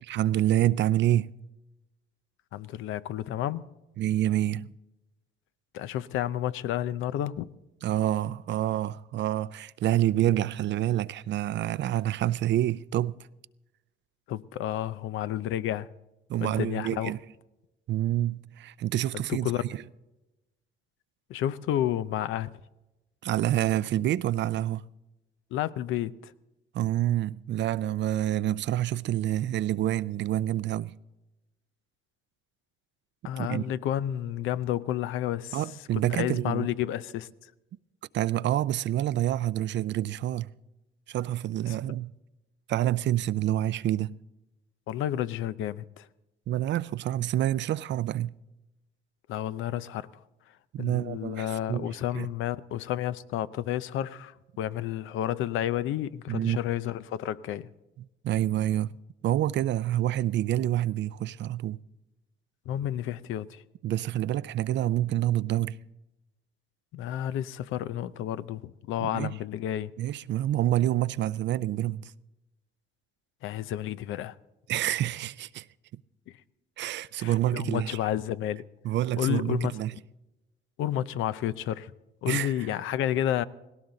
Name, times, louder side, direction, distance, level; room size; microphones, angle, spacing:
voice 1, 0.1-1.4 4.0-4.7 7.8-13.2 16.3-17.2 17.9-19.8 23.2-24.9 26.7-31.0 33.4-33.7 35.5-36.7 38.1-40.5 41.1-42.1 42.7-44.2 46.5-48.3 50.7-52.3 56.3-56.6 58.2-58.9 59.2-61.8 63.8-65.8 69.0-69.3 70.0-72.1 74.7-75.7 75.9-76.0 76.8-78.0 78.8-79.9 82.3-82.5, right 13 dB, 65° right, 0.4 m, -27 dB
voice 2, 2.5-3.7 5.7-7.5 14.3-15.9 16.4-17.1 19.3-19.6 21.3-22.5 25.5-26.3 33.2-35.6 36.1-37.3 41.7-41.8 44.9-46.1 49.3-50.2 50.8-57.7 62.7-63.6 66.9-69.9 73.4-74.3 77.2-78.6 79.2-79.7 80.8-81.9 82.2-83.4, left 11 dB, 85° left, 0.6 m, -31 dB
17.5 x 17.5 x 3.9 m
cardioid pair, 90°, 20 cm